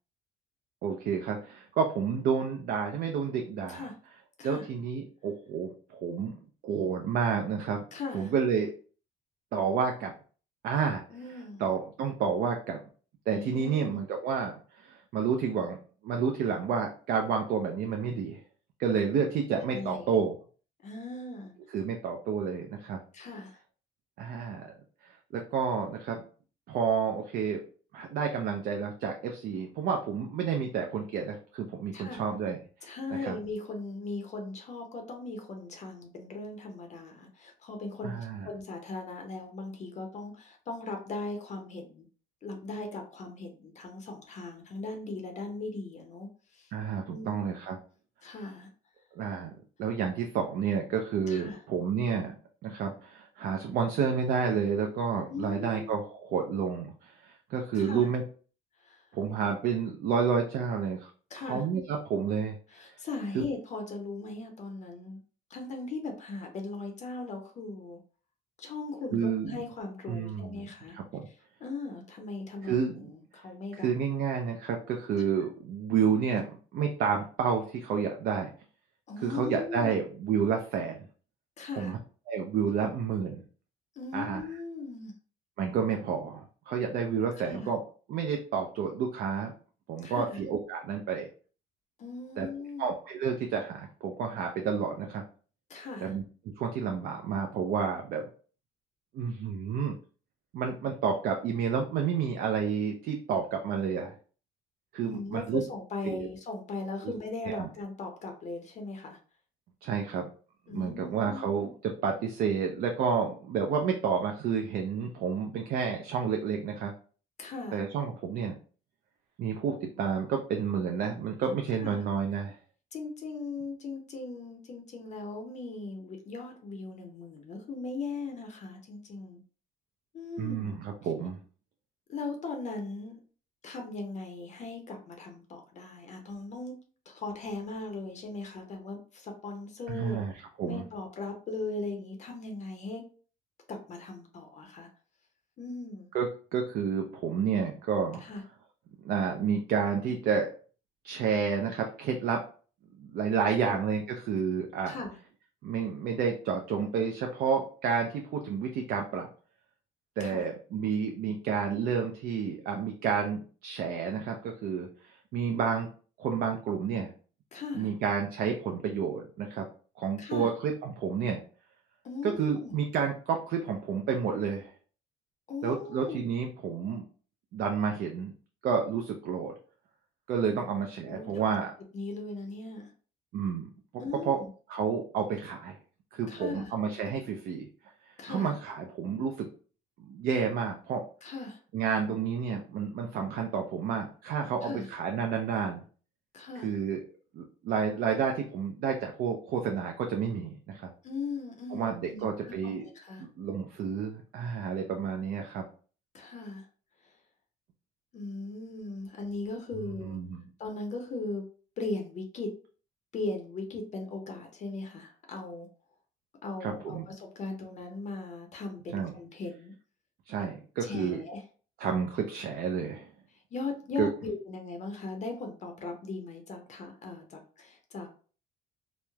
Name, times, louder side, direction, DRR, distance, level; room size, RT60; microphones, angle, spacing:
voice 1, 0.8-3.9 4.4-6.3 6.6-7.8 8.1-8.7 9.5-10.1 10.6-11.0 11.6-12.8 13.3-15.8 16.0-18.4 18.8-20.4 21.7-23.0 24.2-24.7 25.0-26.2 26.7-27.6 27.9-33.0 33.2-33.4 38.0-38.5 46.7-47.8 49.2-49.5 49.8-52.4 52.6-58.2 59.1-61.1 61.4-62.5 63.3-63.4 69.1-69.5 70.1-70.6 70.9-71.2 72.6-73.0 73.7-76.5 76.7-78.5 79.2-81.0 81.8-82.0 82.3-83.4 84.1-84.4 85.6-87.8 88.1-89.5 89.9-91.3 92.4-92.5 92.8-95.2 96.0-96.2 96.6-98.3 99.1-100.0 100.5-104.1 104.9-105.6 106.1-106.3 107.0-107.1 107.5-107.7 109.8-110.3 110.7-116.9 117.7-118.6 119.4-122.6 130.4-131.4 139.9-140.3 140.6-140.8 146.1-148.2 149.0-150.5 151.0-152.4 153.0-155.0 155.6-159.3 160.2-165.9 166.2-167.1 167.8-169.7 170.0-171.4 172.2-174.7 175.6-177.0 177.5-178.3 178.6-179.5 180.3-181.7 183.3-183.7 184.2-184.4 184.7-185.8 186.1-187.7 188.1-189.5 190.0-191.0 191.7-195.8 196.6-197.0 197.3-200.9 201.7-202.9 203.2-205.6 210.0-210.5 216.6-217.1 218.9-219.2 220.3-221.2 221.8-223.1 224.0-224.1, right 6 dB, 65° right, 3 dB, 0.4 m, -30 dB
voice 2, 7.9-8.3 11.1-11.6 13.3-14.0 19.7-20.1 20.8-21.5 23.1-23.6 31.9-32.2 32.8-42.1 42.4-46.7 47.1-47.4 48.2-48.7 51.3-51.6 55.3-56.0 57.7-58.1 58.8-59.1 61.3-61.6 62.7-65.2 65.5-68.0 68.6-70.9 71.3-73.9 79.1-79.9 81.6-82.0 84.0-85.1 87.3-87.7 90.0-90.4 92.0-92.9 95.7-96.1 105.0-109.2 110.7-111.7 117.4-117.8 121.8-122.0 122.9-129.4 130.1-130.7 132.1-133.2 133.6-136.8 137.1-140.2 140.6-143.0 143.7-144.9 145.6-146.1 148.2-148.4 153.6-153.8 154.9-155.2 160.2-160.4 167.5-167.9 170.2-170.5 172.0-172.7 175.5-176.2 181.1-181.5 181.9-182.9 184.0-184.5 186.3-186.7 188.2-188.5 191.2-191.6 194.6-194.9 196.3-196.7 201.0-203.3 206.1-206.7 207.0-207.1 208.1-210.2 210.6-211.4 211.8-212.5 213.1-215.7 216.4-219.7 220.8-221.4 223.3-228.1, left 3 dB, 45° left, 4 dB, 0.5 m, -39 dB
3.0 x 2.0 x 2.2 m, 0.40 s
cardioid pair, 110°, 17 cm